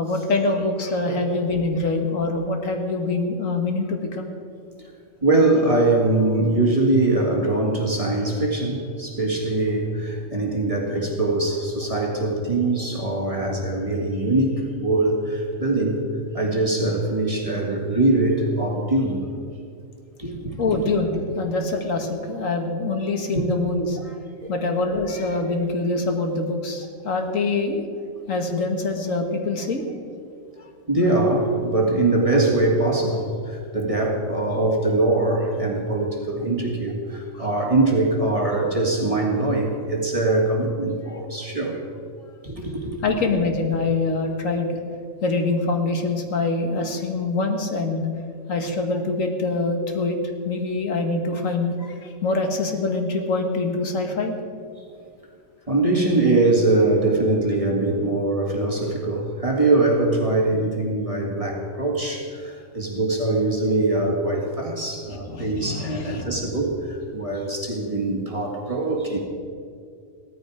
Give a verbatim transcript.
What kind of books uh, have you been enjoying, or what have you been uh, meaning to pick up? Well, I am usually uh, drawn to science fiction, especially anything that explores societal themes or has a really unique world building. I just uh, finished a reread of Dune. Oh, Dune. Uh, that's a classic. I've only seen the movies, but I've always uh, been curious about the books. Are they as dense as uh, people say? They are, but in the best way possible. The depth uh, of the lore and the political intrigue are, intrigue are just mind blowing. It's a commitment for sure. I can imagine. I uh, tried reading Foundations by Asim once and I struggled to get uh, through it. Maybe I need to find more accessible entry point into sci fi. Foundation is uh, definitely a bit more philosophical. Have you ever tried anything by Black Crouch? His books are usually uh, quite fast, uh, paced, and accessible, while still being thought provoking.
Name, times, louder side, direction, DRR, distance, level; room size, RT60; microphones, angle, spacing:
voice 1, 0.0-4.2 20.6-24.2 24.5-27.9 28.3-29.9 30.6-30.7 37.4-37.5 43.0-44.8 45.2-48.1 48.5-50.2 50.4-54.4 65.1-66.4, left 3 dB, 75° left, 4 dB, 1.9 m, -24 dB
voice 2, 5.2-16.0 16.3-19.3 20.2-20.8 30.9-41.8 42.4-43.1 55.7-69.2, right 2 dB, 25° right, -1 dB, 2.0 m, -22 dB
16.5 x 13.5 x 4.9 m, 2.3 s
omnidirectional pair, 1.4 m